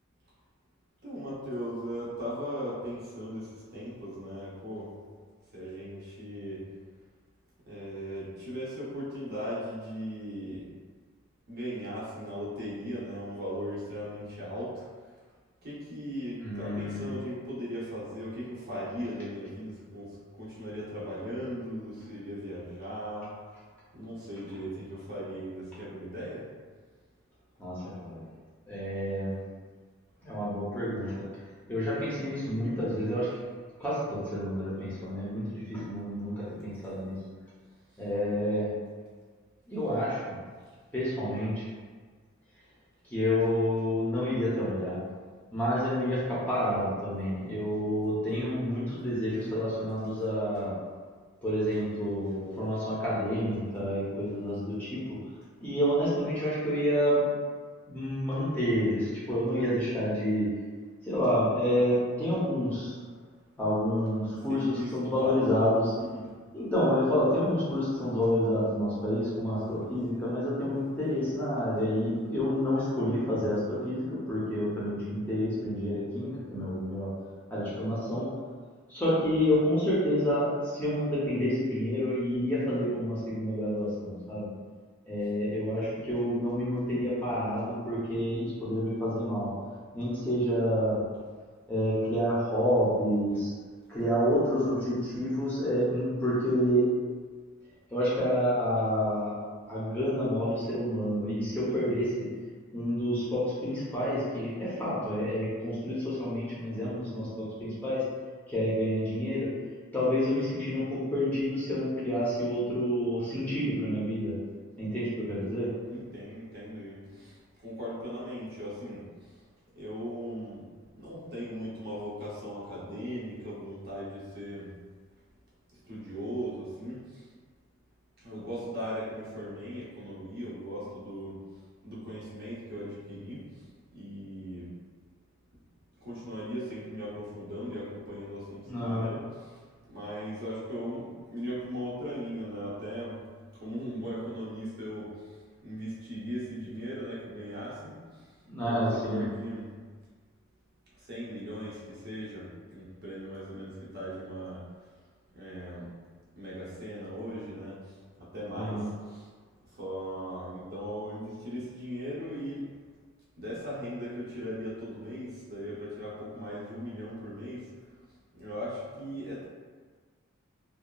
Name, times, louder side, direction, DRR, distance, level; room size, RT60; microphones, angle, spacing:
voice 1, 1.0-4.9 5.5-6.7 7.7-10.7 11.5-14.9 15.6-23.3 23.9-26.5 37.9-38.0 49.3-49.5 49.9-50.0 50.5-50.6 52.2-52.3 64.5-65.4 66.0-66.3 101.6-102.1 115.8-119.5 119.7-120.7 120.9-124.7 125.7-127.3 128.2-131.4 131.8-133.7 133.9-134.7 136.0-143.2 143.5-148.3 148.6-149.8 150.9-154.6 155.3-155.9 156.4-159.3 159.6-162.7 163.4-167.7 168.3-169.5, equal, 45° right, -8 dB, 0.7 m, -38 dB
voice 2, 16.4-17.1 27.6-28.2 28.7-29.3 30.2-31.2 31.7-33.3 33.8-37.1 38.0-38.7 39.7-40.3 40.9-41.7 43.1-45.0 45.5-50.7 51.4-55.2 55.6-57.3 57.9-60.5 61.0-62.9 63.6-65.9 66.5-77.1 77.5-78.3 78.9-84.5 85.1-89.5 89.9-91.0 91.7-93.5 93.9-96.9 97.9-99.4 99.7-102.1 102.7-108.0 108.5-109.5 109.9-114.3 114.8-115.7 138.7-139.1 148.5-149.2 158.5-158.9, equal, 10° left, -10 dB, 0.6 m, -29 dB
2.7 x 2.3 x 2.3 m, 1.5 s
head